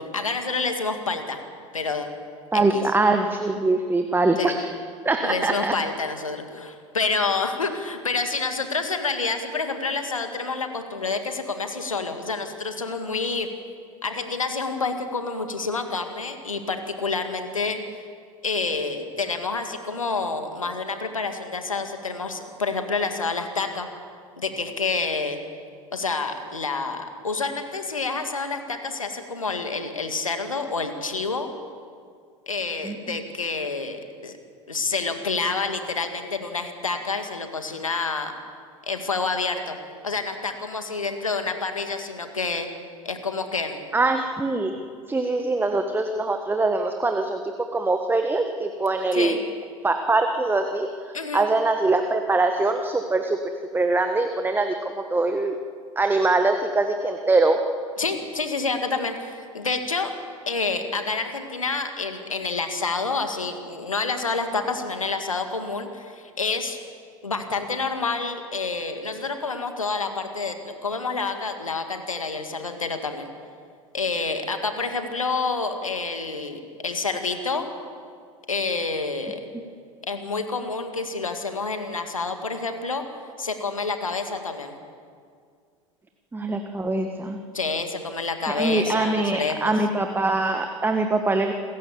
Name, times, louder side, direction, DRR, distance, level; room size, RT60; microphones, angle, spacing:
voice 1, 0.1-1.4 1.7-2.1 2.5-2.8 4.4-4.5 5.2-13.5 14.0-17.8 18.4-23.9 24.4-25.4 25.9-31.5 32.5-34.3 34.7-38.3 38.9-39.8 40.0-42.7 43.1-43.8 49.1-49.4 51.1-51.5 58.0-60.1 60.5-66.8 67.2-73.3 73.9-77.7 78.5-79.4 80.1-83.0 83.4-84.7 87.5-89.7, left 4 dB, 80° left, 7 dB, 2.0 m, -28 dB
voice 2, 2.5-4.7 5.0-5.7 32.8-33.2 43.9-44.7 45.1-49.4 49.8-53.4 53.7-55.5 55.9-57.6 86.3-87.4 88.5-91.5, right 2 dB, 10° right, 5 dB, 1.5 m, -23 dB
28.5 x 15.5 x 7.3 m, 2.1 s
figure-of-eight pair, 75°, 17 cm